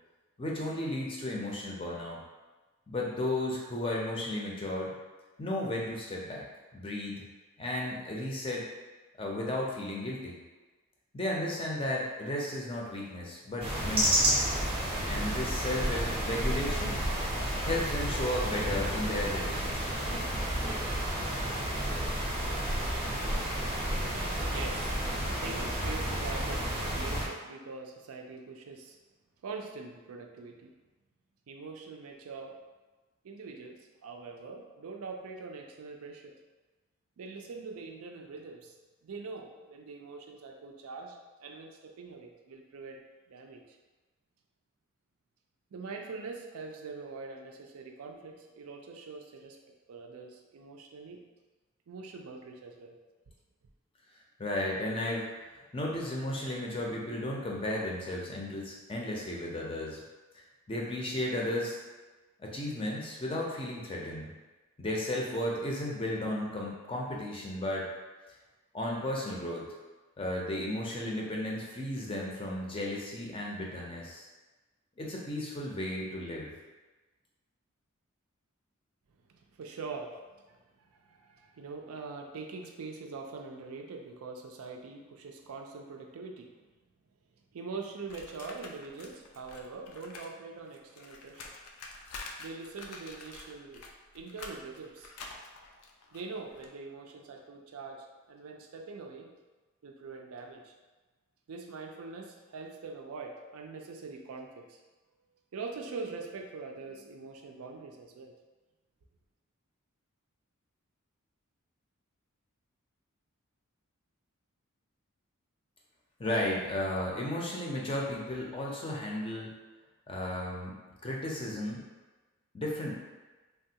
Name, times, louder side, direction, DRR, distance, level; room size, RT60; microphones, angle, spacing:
voice 1, 0.4-2.2 2.9-4.9 5.4-6.4 6.7-7.2 7.6-8.6 9.2-10.4 11.1-14.5 15.0-17.0 17.6-20.1 54.4-55.3 55.7-60.0 60.3-61.8 62.4-64.3 64.8-67.9 68.7-69.7 70.2-74.3 75.0-76.5 116.2-119.6 120.1-121.8 122.5-122.9, left 1 dB, 25° left, -2 dB, 0.5 m, -34 dB
sound 1, 13.6-27.3, right 1 dB, 25° right, 0.6 m, -31 dB
voice 2, 24.5-25.1 25.4-29.0 29.4-30.7 31.5-32.6 33.2-36.3 37.2-38.7 39.0-43.0 43.3-43.8 45.7-49.6 49.9-51.2 51.9-53.0 79.5-80.2 80.5-86.6 87.5-91.5 92.4-93.9 94.1-95.2 96.1-99.3 99.8-100.7 101.5-104.8 105.5-108.3, right 4 dB, 80° right, 3 dB, 0.4 m, -43 dB
sound 2, 88.1-90.3 90.6-96.7, left 3 dB, 90° left, 0.4 m, -47 dB
3.3 x 2.3 x 2.8 m, 1.2 s
head